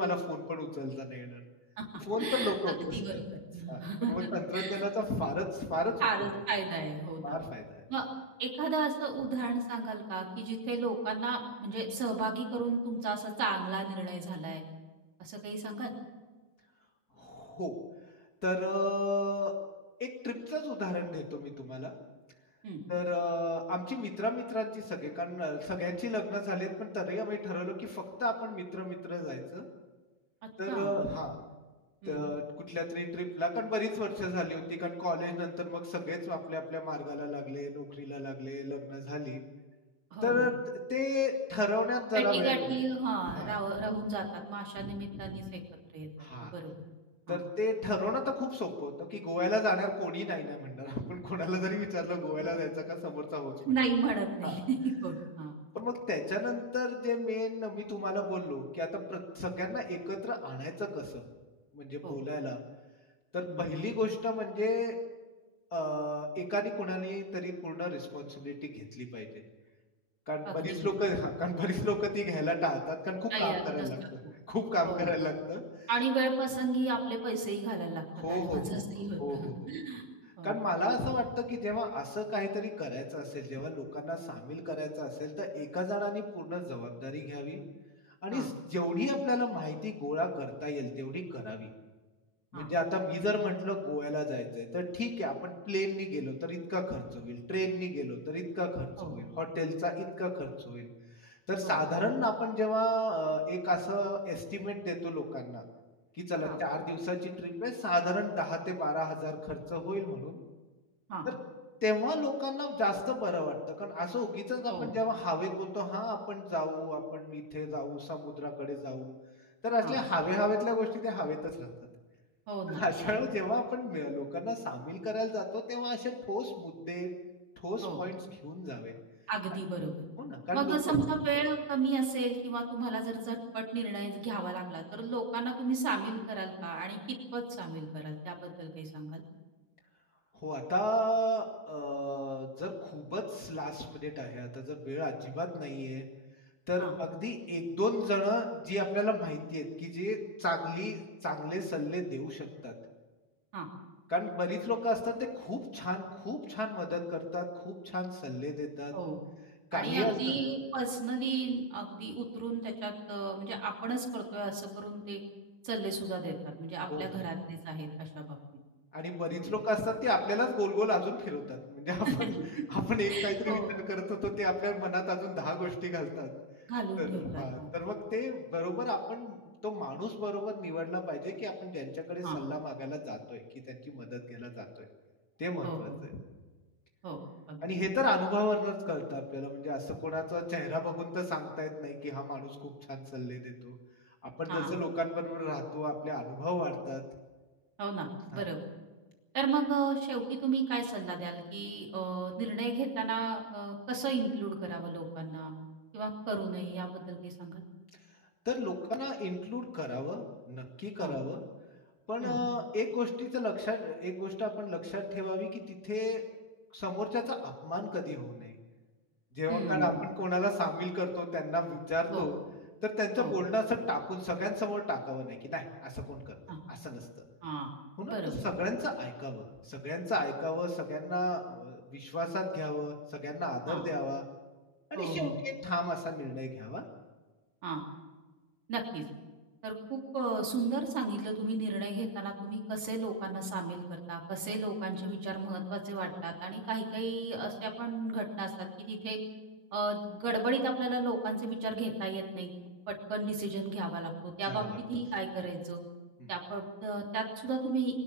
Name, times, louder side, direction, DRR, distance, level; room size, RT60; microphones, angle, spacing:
voice 1, 0.0-1.4 2.1-3.2 3.7-3.8 4.1-6.0 7.2-7.6 17.2-17.8 18.4-19.5 20.0-21.9 22.9-29.7 30.6-31.3 32.1-32.4 32.7-39.4 40.2-40.5 40.9-42.7 43.3-43.6 44.8-45.4 46.2-46.5 47.3-53.5 54.4-54.5 55.7-61.2 61.7-62.6 63.3-65.0 65.7-69.4 70.3-74.0 74.5-75.9 78.2-78.8 79.2-79.5 80.4-87.6 88.2-91.7 92.5-100.9 101.2-105.6 106.2-110.4 111.2-111.3 111.8-119.1 119.6-121.7 122.7-127.1 127.6-128.9 130.2-131.0 140.4-146.0 146.7-152.7 154.1-158.9 159.7-160.4 166.9-167.2 168.9-172.4 172.7-176.3 177.0-179.4 179.6-183.4 183.7-184.7 185.4-185.9 187.6-193.7 194.4-197.0 198.3-198.4 208.5-211.4 212.1-216.2 216.7-218.5 219.4-222.4 222.8-226.3 226.7-227.0 228.0-234.2 234.9-236.8 254.5-254.8 256.2-256.3, left 1 dB, 30° left, 2 dB, 2.4 m, -33 dB
voice 2, 2.2-3.2 3.5-4.3 4.5-4.8 6.0-7.3 7.9-8.1 8.4-14.6 15.2-15.9 22.6-22.8 30.7-30.9 32.0-32.2 40.1-40.5 42.1-45.6 45.9-46.7 47.3-47.4 52.4-52.5 53.6-55.5 62.0-62.2 63.5-63.6 70.5-71.0 73.3-73.9 74.2-74.3 74.8-75.1 75.9-80.0 80.4-80.6 88.3-88.5 92.5-92.7 99.0-99.2 101.6-101.8 106.4-106.6 111.1-111.3 114.7-114.9 119.8-120.0 122.5-123.2 127.8-128.0 129.3-130.0 130.5-139.2 146.8-146.9 153.5-153.7 158.9-159.2 159.7-165.2 165.6-168.4 169.4-169.5 172.1-172.2 173.1-173.7 174.0-174.1 176.7-177.7 182.2-182.4 185.6-186.0 187.0-187.2 187.5-187.6 194.5-194.7 197.8-198.6 199.3-205.5 205.9-207.6 211.0-211.1 212.2-212.4 219.5-220.0 222.1-222.3 223.2-223.3 226.5-226.6 227.4-227.7 228.0-228.3 233.7-233.8 235.0-235.3 237.6-237.8 238.7-239.0 239.6-249.2 249.7-252.5 252.9-255.8 256.3-257.9, right 3 dB, 85° right, 1 dB, 4.8 m, -34 dB
21.5 x 18.5 x 7.3 m, 1.2 s
omnidirectional pair, 3.8 m